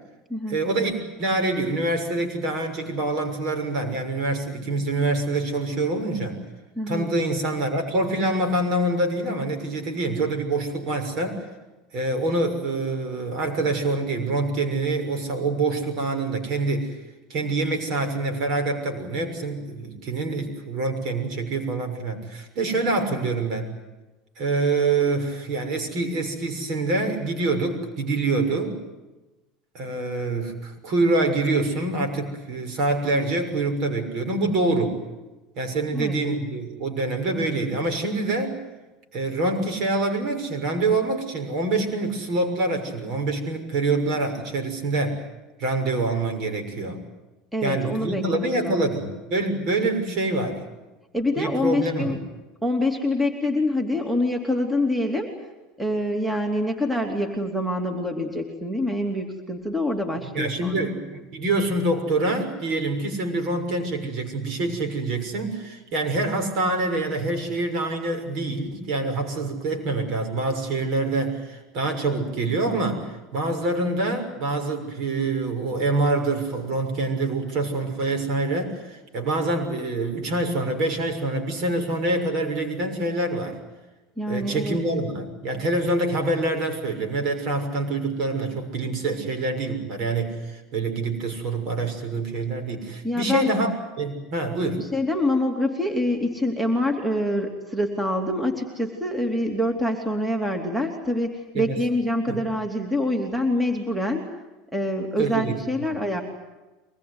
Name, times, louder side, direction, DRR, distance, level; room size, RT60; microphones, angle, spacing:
voice 1, 0.5-0.9 1.2-6.4 6.9-11.4 11.9-16.9 17.3-23.7 24.4-28.8 29.7-35.0 35.6-38.6 39.1-45.2 45.6-47.0 47.6-50.6 51.3-52.2 60.3-83.6 84.3-93.7 94.0-94.9 101.5-101.8 102.3-102.4 105.2-105.5, right 2 dB, 55° right, 5 dB, 6.5 m, -26 dB
voice 2, 6.8-7.1 35.9-36.2 47.5-48.9 51.1-52.2 52.6-55.3 55.8-60.8 84.2-84.8 93.0-93.5 94.8-104.2 104.7-106.2, left 1 dB, 5° right, 4 dB, 2.9 m, -25 dB
24.0 x 21.0 x 9.7 m, 1.1 s
supercardioid pair, 130°, 0 cm